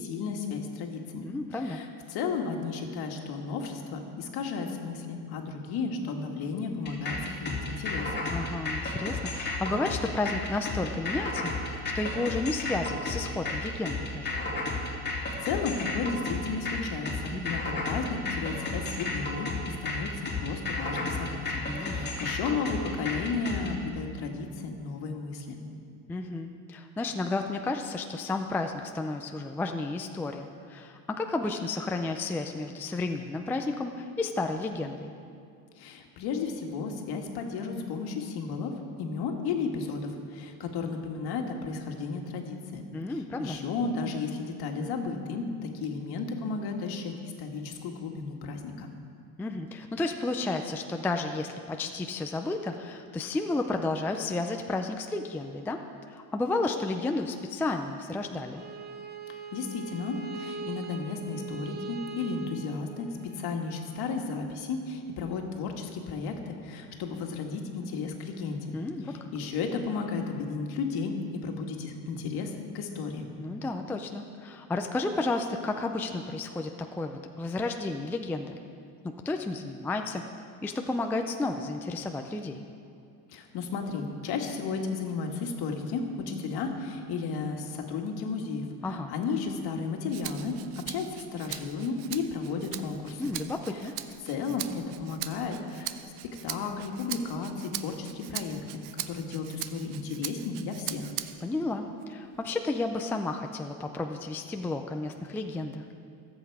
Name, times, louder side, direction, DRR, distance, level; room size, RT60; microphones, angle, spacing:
voice 1, 0.0-1.3 1.6-8.1 15.1-19.5 19.8-25.6 35.7-38.7 39.0-42.8 43.4-47.1 47.4-48.9 59.3-68.7 69.1-71.1 71.4-73.3 83.3-88.6 89.1-93.3 94.2-95.9 96.4-101.1, left 4 dB, 55° left, 3 dB, 1.9 m, -33 dB
voice 2, 1.2-1.8 8.3-11.5 11.9-14.3 17.3-17.6 21.7-22.1 26.1-35.1 42.9-43.6 49.4-55.8 56.1-58.6 68.7-69.3 73.4-78.6 79.0-80.2 80.6-82.6 88.8-89.1 93.2-93.9 101.4-105.9, left 2 dB, 5° left, 4 dB, 0.4 m, -32 dB
sound 1, 6.9-23.7, left 2 dB, 25° left, 2.7 m, -33 dB
Bowed string instrument, 58.5-63.5, right 5 dB, 20° right, 0.9 m, -41 dB
Rattle (instrument), 90.1-101.6 102.0-103.2, right 14 dB, 80° right, 0.8 m, -41 dB
23.5 x 8.1 x 4.8 m, 2.4 s
cardioid pair, 135°, 45 cm